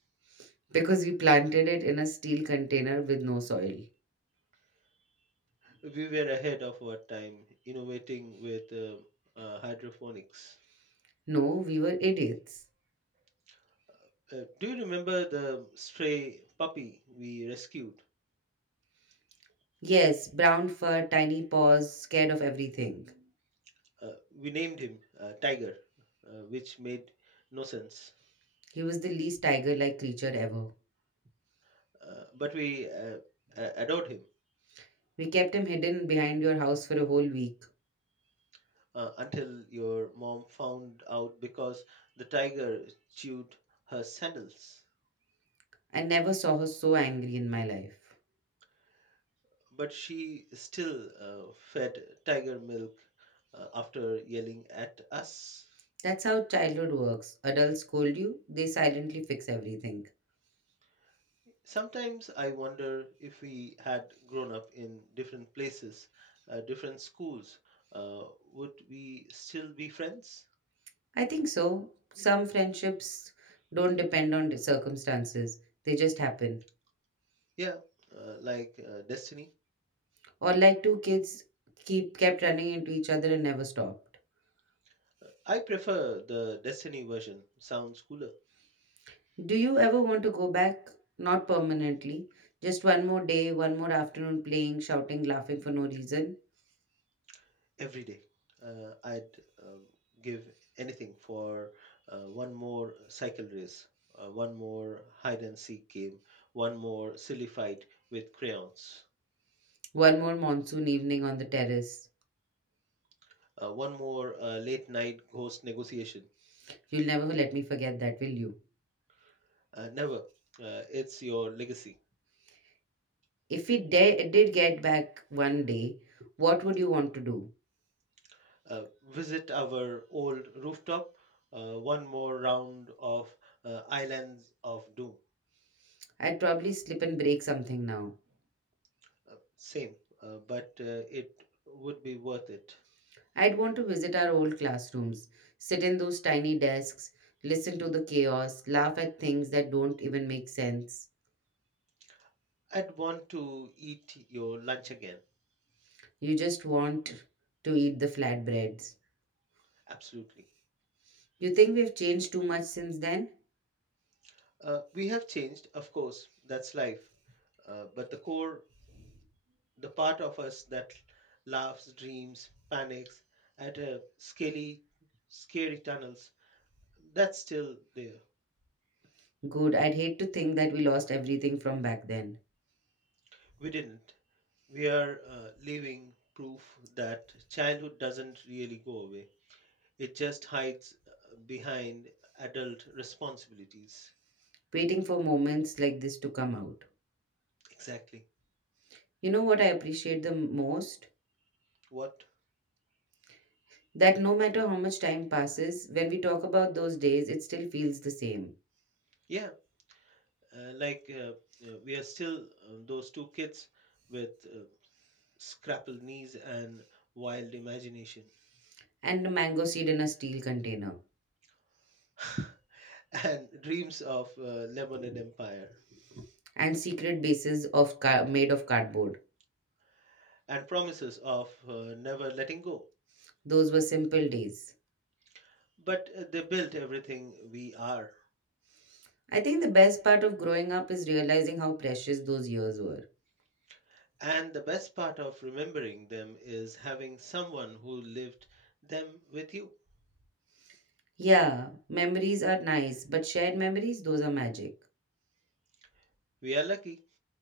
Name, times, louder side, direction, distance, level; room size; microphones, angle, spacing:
voice 1, 0.7-3.8 11.3-12.4 19.8-23.0 28.8-30.7 35.2-37.5 45.9-47.9 56.0-60.0 71.2-71.9 72.2-73.2 73.7-75.5 75.9-76.6 80.4-81.4 81.9-84.0 89.4-90.8 91.2-92.2 92.6-96.3 109.9-112.0 116.9-118.5 123.5-125.9 126.4-127.5 136.2-138.1 143.4-145.2 145.6-147.1 147.4-150.8 156.2-157.2 157.6-158.9 161.4-163.3 179.4-182.3 194.7-196.7 199.2-201.0 203.9-208.5 219.0-221.0 226.1-226.2 226.6-229.2 233.5-234.5 239.3-243.0 251.2-254.7, right 2 dB, 80° right, 0.7 m, -28 dB
voice 2, 5.6-9.0 9.4-10.6 14.3-17.9 24.0-25.8 26.3-27.0 27.5-28.1 32.0-33.2 33.6-34.2 38.9-43.5 43.9-44.8 49.7-52.9 53.5-55.6 61.7-67.6 67.9-70.4 77.6-77.8 78.1-79.5 85.2-88.3 97.8-98.2 98.6-99.3 99.6-99.9 100.2-100.4 100.8-103.9 104.2-107.8 108.1-109.0 113.6-116.3 119.7-120.2 120.6-121.9 128.4-131.0 131.5-135.1 139.3-141.2 141.7-142.8 152.1-152.2 152.7-155.2 159.9-160.4 164.6-167.0 167.6-168.6 169.8-171.0 171.5-173.2 173.6-174.8 175.3-176.3 177.0-178.2 183.6-184.0 184.7-189.2 189.5-189.6 190.0-190.9 191.2-194.1 197.8-198.0 201.9-202.1 209.3-209.5 210.5-211.3 211.6-213.7 214.1-214.7 215.4-216.8 217.2-218.3 222.2-225.7 230.2-232.8 235.4-238.1 243.7-249.7 256.4-257.0, right 2 dB, 35° right, 0.6 m, -37 dB
3.6 x 2.0 x 2.9 m
head